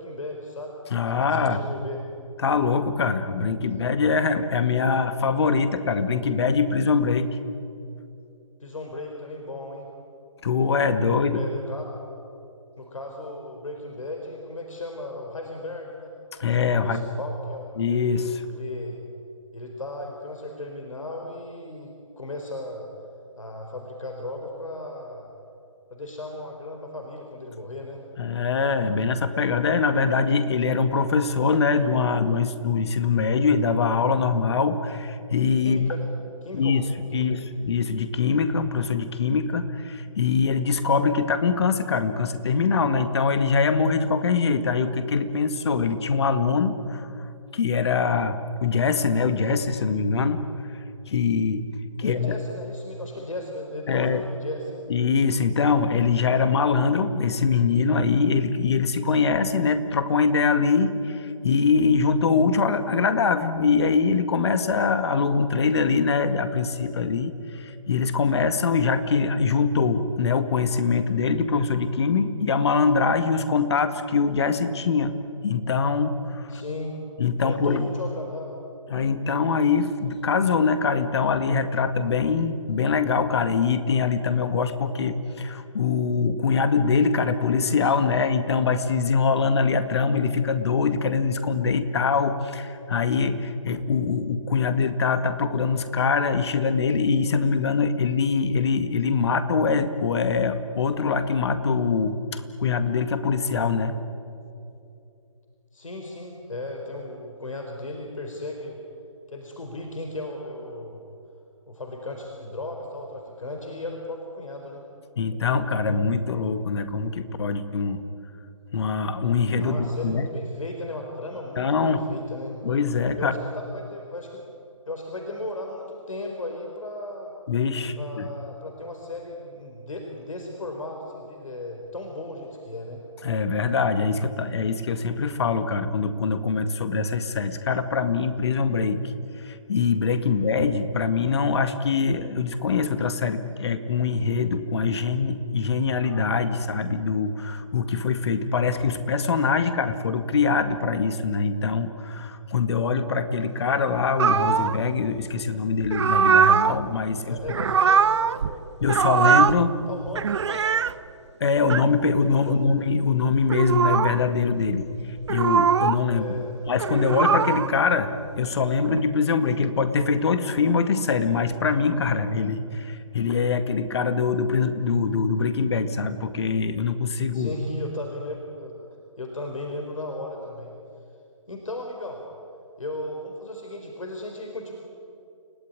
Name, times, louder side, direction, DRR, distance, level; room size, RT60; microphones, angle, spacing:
voice 1, 0.0-0.7 1.3-2.0 8.6-9.9 11.3-11.8 12.8-16.1 16.8-17.7 18.5-19.0 19.5-22.9 23.4-25.3 25.9-28.0 35.6-36.1 36.4-36.8 37.2-37.4 52.0-54.8 76.5-77.0 77.4-78.5 105.7-108.8 109.3-111.0 111.7-114.8 119.6-122.6 123.2-124.4 124.9-127.3 128.0-133.0 157.3-158.7 159.9-160.9 162.5-162.6 166.1-166.7 177.3-178.7 179.2-180.7 181.5-182.2 182.8-184.7, left 2 dB, 75° left, 2 dB, 4.4 m, -35 dB
voice 2, 0.9-1.6 2.4-7.3 10.4-11.4 16.4-17.0 17.8-18.4 28.2-35.9 36.5-47.1 47.5-50.4 51.1-51.6 52.0-52.3 53.9-54.2 54.9-76.6 77.2-77.9 78.9-103.9 115.2-118.0 118.7-120.3 121.6-122.0 122.6-123.3 127.5-128.3 133.2-139.0 139.4-157.4 158.8-159.8 161.4-164.9 165.3-166.2 166.7-177.6, left 5 dB, 50° left, 10 dB, 2.0 m, -23 dB
sound 1, 154.2-154.8 155.8-156.8 157.4-158.5 158.8-159.6 160.1-160.9 161.6-161.8 163.4-164.2 165.2-166.0 166.7-167.8 168.6-169.0, right 7 dB, 55° right, 0.7 m, -21 dB
29.5 x 18.5 x 9.8 m, 2.6 s
figure-of-eight pair, 145°, 17 cm